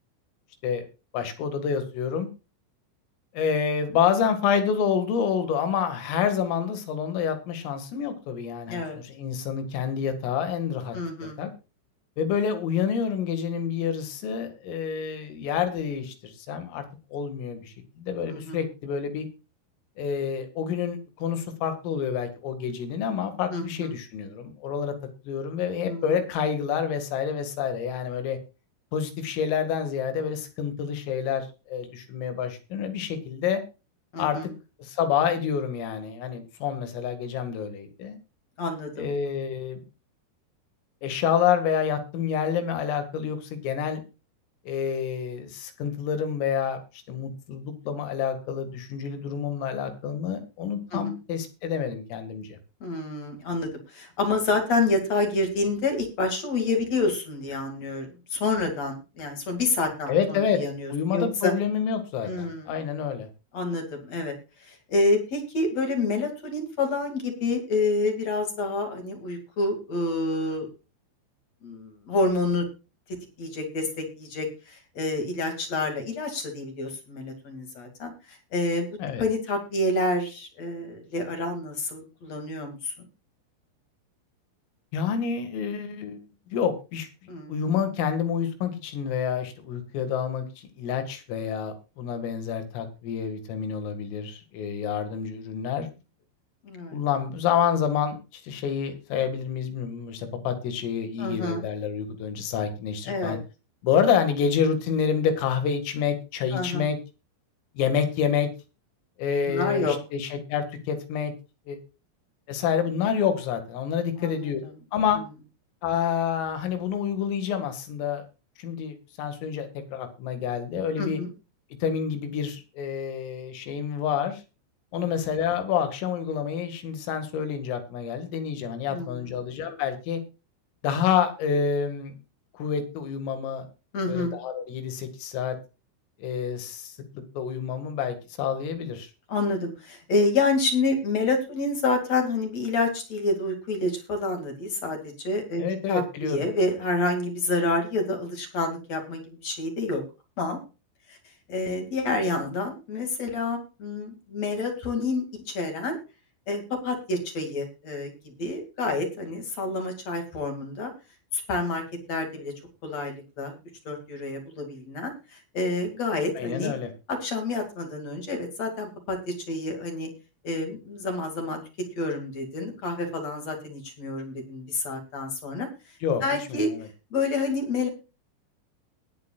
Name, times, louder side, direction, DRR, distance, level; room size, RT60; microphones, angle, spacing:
voice 1, 1.1-2.3 3.3-11.5 12.2-16.9 17.1-19.3 20.0-25.0 25.2-28.4 28.9-33.6 34.2-34.4 34.8-38.2 39.0-39.8 41.0-44.0 44.7-46.8 47.1-52.6 60.1-60.6 60.9-63.3 79.0-79.2 84.9-86.2 86.5-87.1 87.5-95.9 96.9-103.4 103.8-107.0 107.8-108.5 109.2-111.3 111.7-111.8 112.5-114.6 114.9-115.2 115.8-118.3 118.6-121.2 121.8-124.4 124.9-130.2 130.8-132.1 132.5-133.7 134.1-135.6 136.2-139.1 145.6-146.5 166.4-166.9 176.0-176.2 176.5-176.9, left 7 dB, 85° left, 7 dB, 4.5 m, -28 dB
voice 2, 8.7-9.0 10.9-11.4 18.3-18.6 23.5-23.9 25.8-26.1 34.1-34.5 38.6-39.0 50.9-51.1 52.8-61.5 62.2-62.8 63.5-64.3 64.6-70.7 71.6-72.7 73.4-78.9 79.2-83.1 87.3-87.8 96.7-97.0 101.2-101.6 103.1-103.4 106.5-106.8 109.5-110.0 114.2-114.7 121.0-121.3 125.0-125.1 128.9-129.3 133.9-134.3 139.3-150.0 150.4-150.6 151.1-151.2 151.5-156.0 156.5-160.9 161.3-161.8 162.1-162.5 162.8-163.6 163.8-166.7 167.1-170.1 170.4-171.6 172.0-175.7 176.2-176.7 177.1-177.9, left 2 dB, 45° left, 5 dB, 2.6 m, -28 dB
20.5 x 8.9 x 2.4 m, 0.30 s
omnidirectional pair, 5.8 m